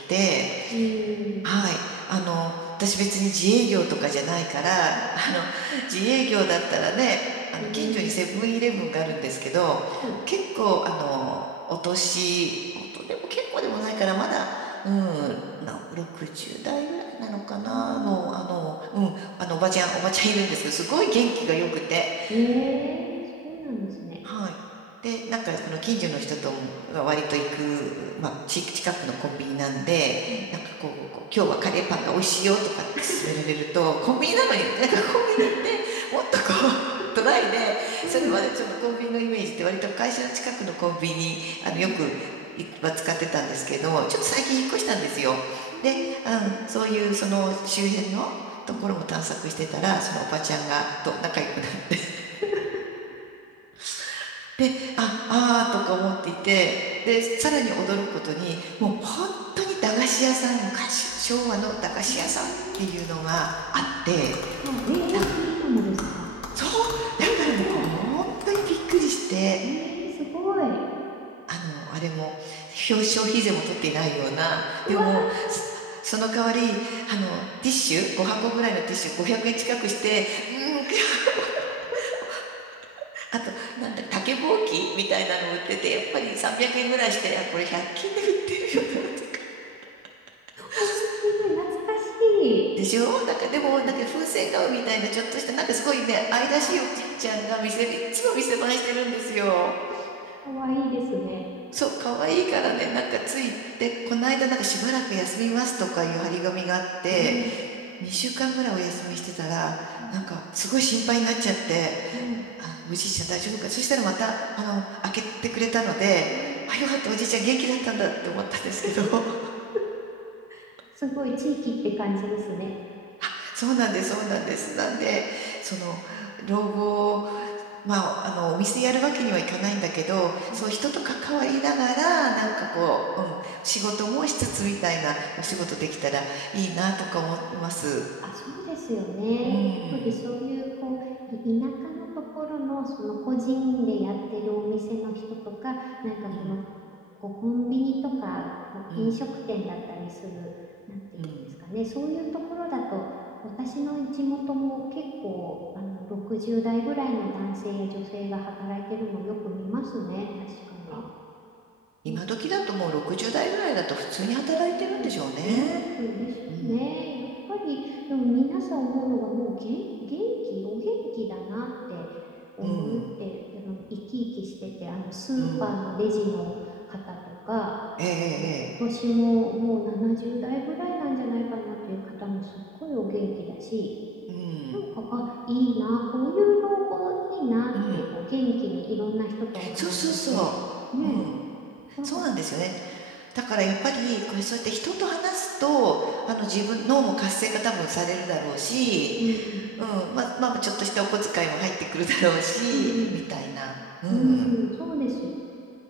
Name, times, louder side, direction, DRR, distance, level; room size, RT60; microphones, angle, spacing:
voice 1, 0.1-0.9 1.4-7.2 7.5-22.4 24.2-24.6 25.0-42.3 42.6-52.3 53.8-56.7 57.1-62.5 62.8-64.7 65.1-65.2 66.5-69.6 71.5-75.6 75.9-81.5 81.9-82.4 83.0-89.0 90.7-91.0 92.8-100.4 101.7-107.6 108.0-112.3 112.6-115.2 115.5-119.2 123.2-127.5 127.8-138.0 139.4-140.2 146.3-146.6 148.9-149.2 151.2-151.6 160.9-161.1 162.0-165.8 166.5-166.8 172.6-173.1 175.4-175.7 178.0-178.7 184.3-184.8 187.7-188.0 189.5-190.5 191.0-191.4 191.9-202.9 203.3-203.7 204.0-204.5, right 7 dB, 85° right, 2 dB, 0.5 m, -26 dB
voice 2, 0.7-1.5 4.9-5.0 7.6-8.2 10.0-10.1 13.6-13.7 17.6-18.2 20.9-21.1 22.3-23.1 23.4-24.2 30.3-30.4 33.0-33.3 35.4-35.7 38.0-38.3 41.7-42.0 45.7-46.0 48.7-48.9 52.4-52.8 54.1-54.2 58.8-58.9 62.1-62.8 63.7-63.9 64.6-66.3 67.2-67.9 69.6-70.8 74.9-75.6 80.7-80.9 81.3-81.4 81.9-82.2 83.8-84.0 88.7-88.8 90.6-92.6 93.5-93.9 96.4-96.8 97.2-97.4 100.4-101.4 107.1-107.5 110.0-110.1 112.1-112.4 116.3-116.6 118.8-119.1 119.7-119.8 120.5-120.7 121.0-122.7 124.5-125.0 130.5-130.6 132.4-132.5 135.5-135.7 138.2-139.6 139.9-146.6 147.2-150.5 150.9-153.1 153.4-161.0 162.1-162.2 164.7-165.2 165.4-172.1 172.6-177.2 177.5-177.7 178.3-183.9 184.7-190.5 190.9-191.3 192.0-192.2 198.9-199.6 202.7-203.2 204.1-205.3, equal, 10° right, -3 dB, 0.8 m, -28 dB
sound 1, 61.1-69.0, left 3 dB, 80° left, 0.8 m, -38 dB
9.3 x 3.5 x 4.1 m, 2.8 s
cardioid pair, 90°, 30 cm